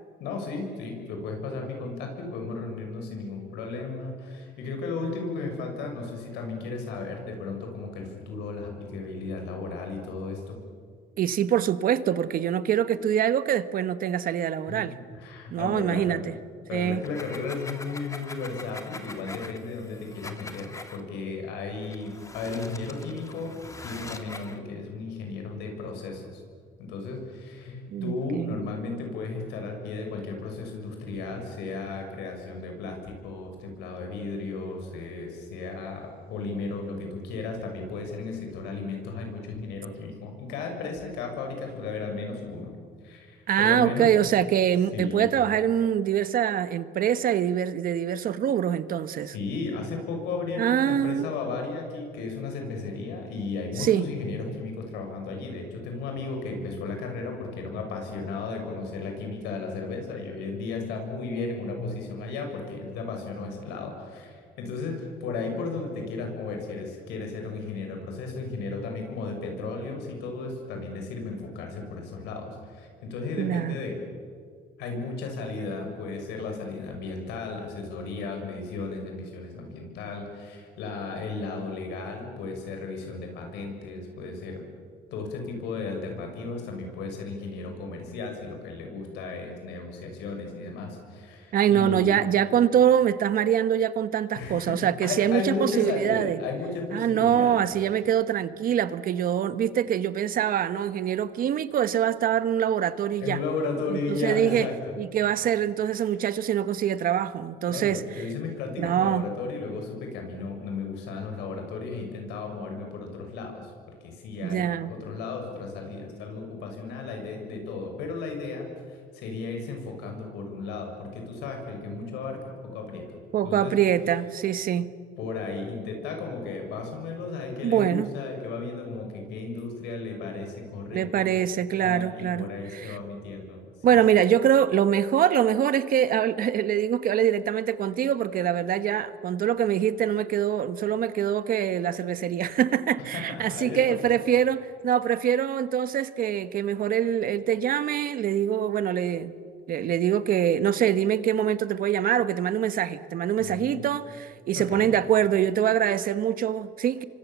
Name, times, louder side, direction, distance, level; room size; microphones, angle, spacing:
voice 1, 0.2-10.6 14.7-16.3 16.7-23.5 23.8-26.4 26.8-42.7 43.0-44.1 44.9-45.2 49.2-74.0 74.8-84.6 85.1-92.2 94.3-97.6 103.2-105.0 107.7-113.7 114.0-123.1 123.4-123.7 125.2-131.3 131.8-133.6 133.9-134.0 143.1-143.8 153.4-153.9 154.5-154.9, left 4 dB, 90° left, 6.6 m, -34 dB
voice 2, 11.2-14.9 15.5-16.3 16.7-17.0 27.9-28.6 43.5-49.3 50.6-51.3 53.8-54.0 73.4-73.8 91.5-96.4 96.9-103.4 103.9-104.7 105.0-108.0 108.8-109.2 114.4-114.9 123.3-124.9 127.6-128.1 130.9-133.0 133.8-149.3 149.7-157.0, right 10 dB, 60° right, 1.2 m, -24 dB
sound 1, 16.9-21.0 21.8-24.6, left 3 dB, 20° left, 2.2 m, -43 dB
28.0 x 24.5 x 7.4 m
cardioid pair, 110°, 17 cm